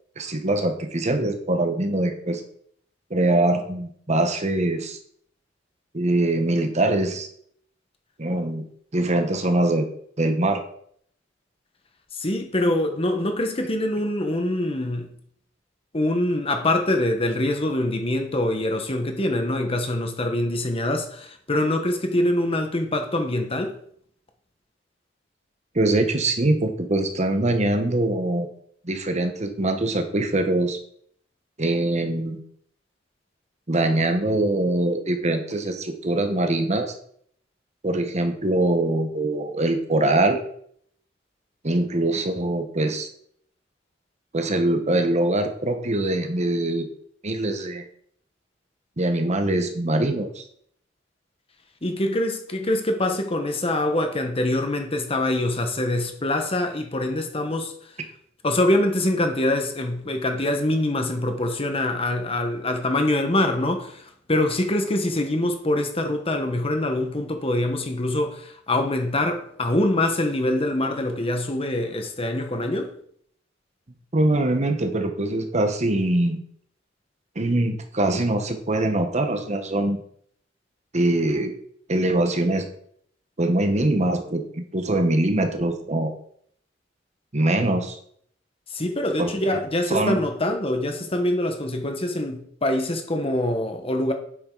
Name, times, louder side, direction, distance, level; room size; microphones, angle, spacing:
voice 1, 0.2-2.4 3.1-5.0 5.9-7.3 8.2-8.7 8.9-9.9 10.2-10.6 25.7-28.5 28.8-30.8 31.6-32.4 33.7-36.9 37.8-40.4 41.6-43.1 44.3-46.9 47.2-47.8 49.0-50.4 74.1-76.4 77.3-80.0 80.9-81.5 81.9-82.7 83.4-86.1 87.3-88.0 89.2-89.6 89.9-90.2, right 1 dB, 40° right, 1.1 m, -23 dB
voice 2, 12.1-15.1 15.9-23.8 51.8-58.0 58.4-72.9 88.7-94.1, left 1 dB, 30° left, 1.3 m, -24 dB
9.6 x 7.8 x 4.0 m
head